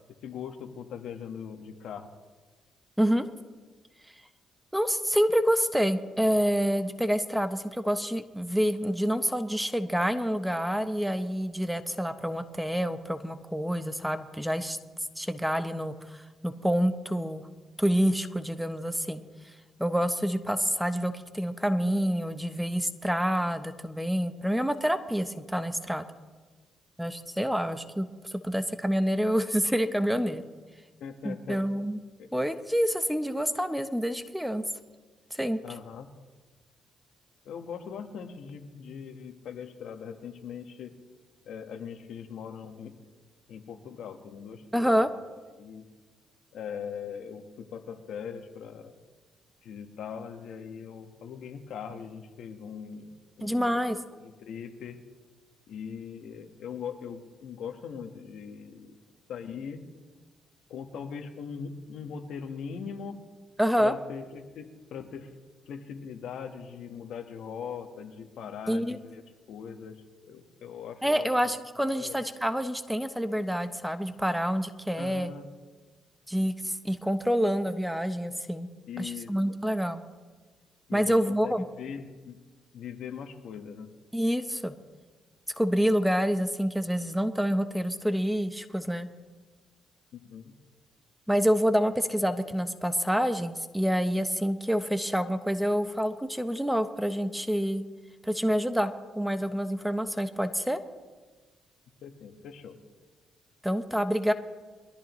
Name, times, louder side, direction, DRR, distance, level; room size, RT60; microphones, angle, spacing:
voice 1, 0.2-2.1 31.0-31.6 32.2-32.3 35.6-36.1 37.4-40.9 41.4-42.9 43.5-45.2 45.6-45.8 46.5-48.9 49.6-53.1 53.4-53.8 54.1-55.0 55.7-58.9 59.3-59.8 60.7-63.2 63.8-65.3 65.7-69.2 69.5-71.3 71.9-72.2 75.0-75.5 78.9-79.6 80.9-82.4 82.7-83.9 90.1-90.4 102.0-102.7, left 7 dB, 75° left, 6 dB, 1.4 m, -40 dB
voice 2, 4.7-14.8 15.2-17.4 17.8-19.2 19.8-26.0 27.0-30.4 31.2-32.0 32.3-34.6 35.3-35.6 44.7-45.1 53.4-54.0 63.6-64.0 68.7-69.0 71.0-75.3 76.3-78.7 79.0-80.0 80.9-81.6 84.1-84.7 85.5-89.1 91.3-97.8 98.2-100.8 103.6-104.3, equal, 5° right, 10 dB, 0.9 m, -27 dB
22.0 x 13.5 x 3.1 m, 1.3 s
cardioid pair, 90°, 0 cm